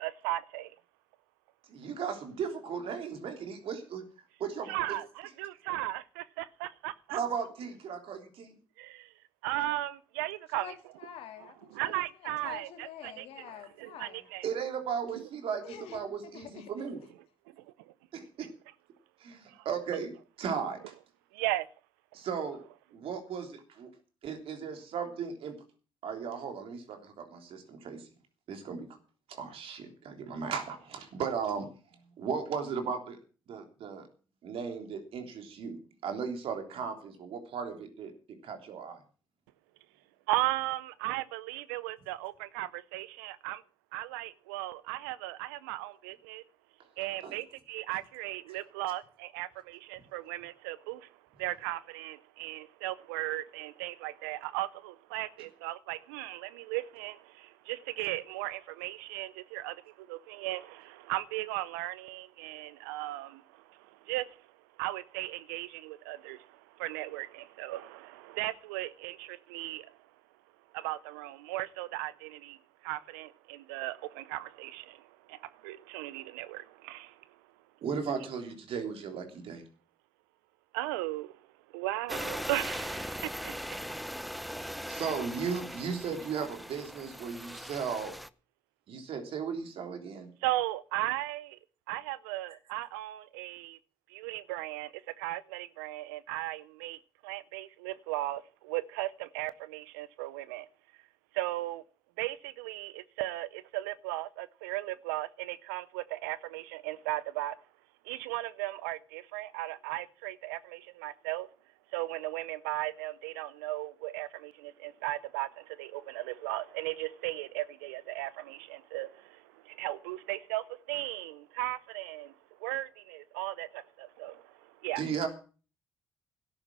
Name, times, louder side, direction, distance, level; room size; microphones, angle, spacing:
voice 1, 0.0-0.7 4.7-7.2 8.8-9.1 9.4-10.7 11.7-12.7 13.0-13.2 13.8-14.4 17.6-17.9 19.5-19.6 21.3-21.7 40.3-43.6 43.9-46.4 47.0-64.5 64.8-70.0 70.7-72.6 72.8-77.2 80.7-81.4 81.7-83.8 90.4-91.6 91.9-93.8 94.1-100.7 101.3-101.8 102.2-107.6 108.0-111.5 111.9-122.3 122.6-125.0, right 17 dB, 85° right, 0.6 m, -36 dB
voice 2, 1.7-4.0 4.4-5.0 7.1-8.6 14.4-17.0 18.1-18.5 19.2-20.1 20.4-20.9 22.1-22.6 22.9-23.9 24.2-25.6 26.0-28.1 28.5-29.0 29.3-33.2 33.5-34.1 34.4-38.1 38.4-39.0 47.2-47.3 77.8-79.6 84.4-88.2 88.9-90.3 124.9-125.3, right 6 dB, 65° right, 3.4 m, -36 dB
voice 3, 10.5-14.3 15.6-16.0 16.3-16.9, left 9 dB, 75° left, 2.6 m, -47 dB
sound 1, 82.1-88.3, equal, ahead, 0.8 m, -39 dB
13.5 x 11.0 x 5.9 m
hypercardioid pair, 50°, 10 cm